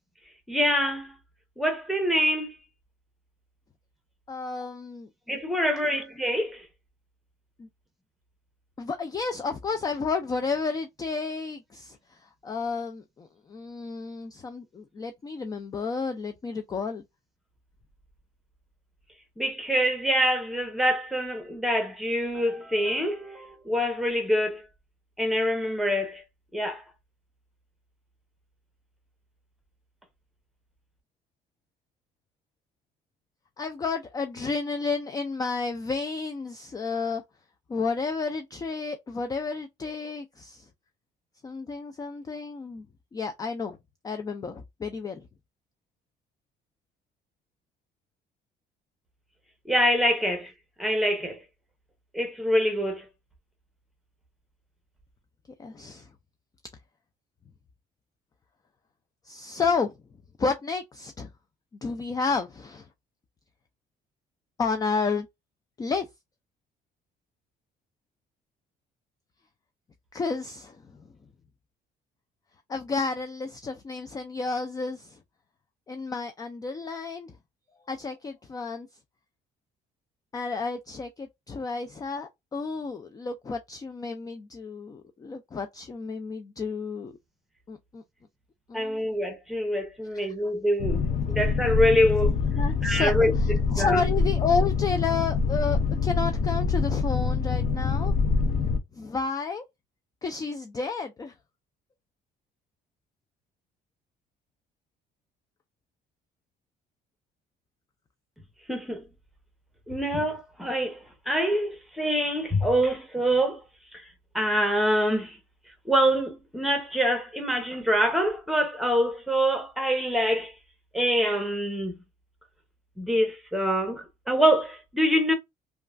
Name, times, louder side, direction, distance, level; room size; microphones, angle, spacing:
voice 1, 0.5-1.1 1.6-2.6 5.3-6.6 19.4-24.6 25.2-26.2 26.5-26.8 49.7-50.5 50.8-51.4 52.1-53.0 88.7-92.3 92.8-93.3 93.8-94.0 108.7-109.1 109.9-113.6 113.9-114.0 114.3-115.4 115.8-120.5 120.9-122.0 123.0-125.3, equal, ahead, 0.9 m, -25 dB
voice 2, 4.3-5.1 7.6-7.7 8.8-17.0 33.6-37.2 37.7-40.7 41.4-42.8 43.1-43.8 44.0-45.2 55.6-56.1 59.3-59.9 60.4-61.3 61.8-62.9 64.6-65.3 65.8-66.1 70.1-70.8 72.7-75.2 75.9-77.3 77.9-78.9 80.3-87.1 87.7-88.0 88.7-89.0 90.1-90.3 92.5-93.1 93.4-98.2 98.9-99.6 100.2-101.3, left 4 dB, 20° left, 0.4 m, -31 dB
Boat Water vehicle, 90.8-98.8, left 4 dB, 55° left, 0.7 m, -25 dB
3.1 x 2.3 x 2.4 m
cardioid pair, 110°, 17 cm